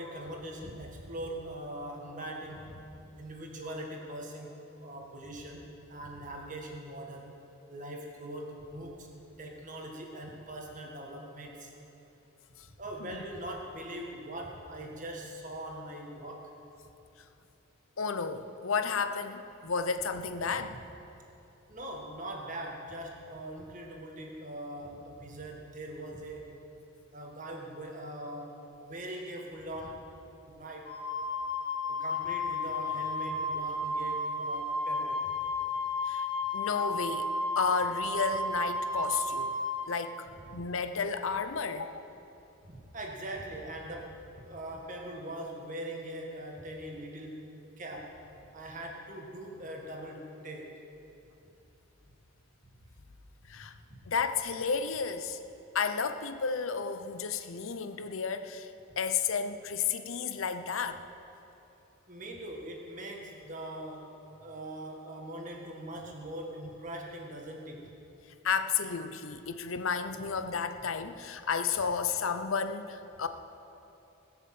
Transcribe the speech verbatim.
conversation explore uh, branding, individuality, pursuing uh, position, and navigation modern life growth, moves, technology, and personal developments. Uh, well, you not believe what I just saw on my walk. Oh no, what happened? Was it something bad? No, not bad. Just uh, incredibly uh, bizarre. There was a, a guy we- uh, wearing a full-on night, complete with a helmet, walking a uh, pebble. No way, a real night costume. Like metal armor. Exactly, and the uh, pebble was wearing a uh, tiny little cap. I had to do a double take. That's hilarious. I love people uh, who just lean into their eccentricities like that. Me too. It makes the uh, uh, Monday too much more interesting, doesn't it? Absolutely. It reminds me of that time I saw someone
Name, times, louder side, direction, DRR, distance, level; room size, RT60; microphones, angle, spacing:
voice 1, 0.0-7.3 7.7-9.1 9.4-11.7 12.8-16.5 21.7-26.6 27.1-30.1 30.4-30.9 31.9-35.3 40.4-40.6 42.6-44.2 44.4-47.4 47.8-48.2 48.5-50.8 62.1-64.1 64.4-67.9, right 1 dB, 40° right, 0 dB, 1.8 m, -42 dB
voice 2, 18.0-20.8 36.1-36.3 36.5-37.3 37.6-39.5 39.9-40.3 40.5-42.0 53.5-53.7 54.1-55.4 55.7-58.7 59.0-61.0 68.4-73.3, left 5 dB, 80° left, 10 dB, 0.7 m, -32 dB
Wind instrument woodwind instrument, 30.9-39.8, left 2 dB, 25° left, 2.4 m, -33 dB
19.5 x 6.8 x 7.8 m, 2.9 s
head